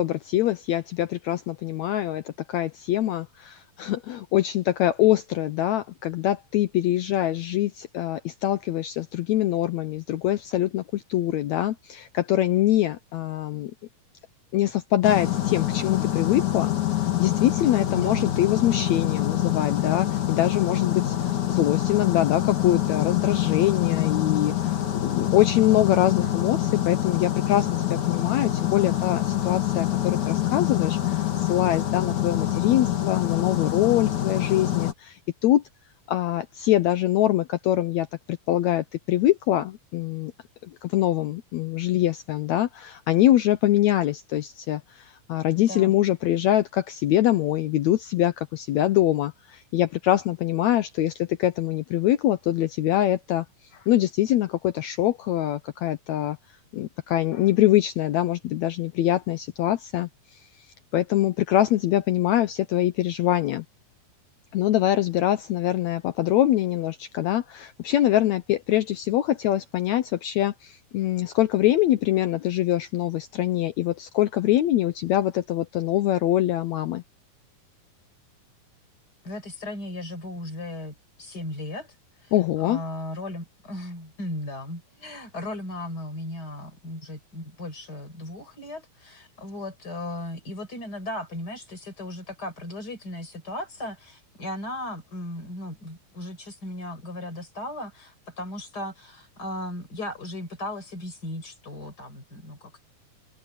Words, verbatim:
обратилась, я тебя прекрасно понимаю. Это такая тема, очень такая острая, да, когда ты переезжаешь жить э, и сталкиваешься с другими нормами, с другой абсолютно культурой, да, которая не, ам, не совпадает с тем, к чему ты привыкла, действительно это может и возмущение вызывать, да, и даже может быть злость иногда, да, какую-то, раздражение и очень много разных эмоций, поэтому я прекрасно тебя понимаю, тем более та ситуация, о которой ты рассказываешь, ссылаясь, да, на твое материнство, на новую роль в твоей жизни. И тут а, те даже нормы, к которым, я так предполагаю, ты привыкла м, к- в новом м, жилье своем, да, они уже поменялись. То есть э, а, родители Да. мужа приезжают как к себе домой, ведут себя как у себя дома. И я прекрасно понимаю, что если ты к этому не привыкла, то для тебя это, ну, действительно какой-то шок, э, какая-то м, такая непривычная, да, может быть, даже неприятная ситуация. Поэтому прекрасно тебя понимаю, все твои переживания. Ну, давай разбираться, наверное, поподробнее немножечко, да. Вообще, наверное, пе- прежде всего хотелось понять вообще, м, сколько времени примерно ты живешь в новой стране, и вот сколько времени у тебя вот эта вот новая роль а, мамы. В этой стране я живу уже семь лет. Ого, А, Роль, да, роль мамы у меня уже больше двух лет. Вот, э, и вот именно, да, понимаешь, то есть это уже такая продолжительная ситуация, и она, м, ну, уже, честно меня говоря, достала, потому что ам, я уже им пыталась объяснить, что там, ну, как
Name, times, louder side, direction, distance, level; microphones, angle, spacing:
voice 1, 0.0-13.7 14.5-16.7 17.2-24.8 25.0-35.6 36.1-40.3 40.6-53.4 53.9-56.4 56.7-60.1 60.9-63.6 64.5-77.0 82.3-82.8, left 13 dB, 80° left, 1.7 m, -24 dB
sound 1, 15.0-34.9, left 12 dB, 60° left, 3.7 m, -25 dB
voice 2, 17.9-18.3 45.5-45.9 79.2-81.9 82.2-102.8, left 1 dB, 25° left, 5.6 m, -36 dB
omnidirectional pair, 4.0 m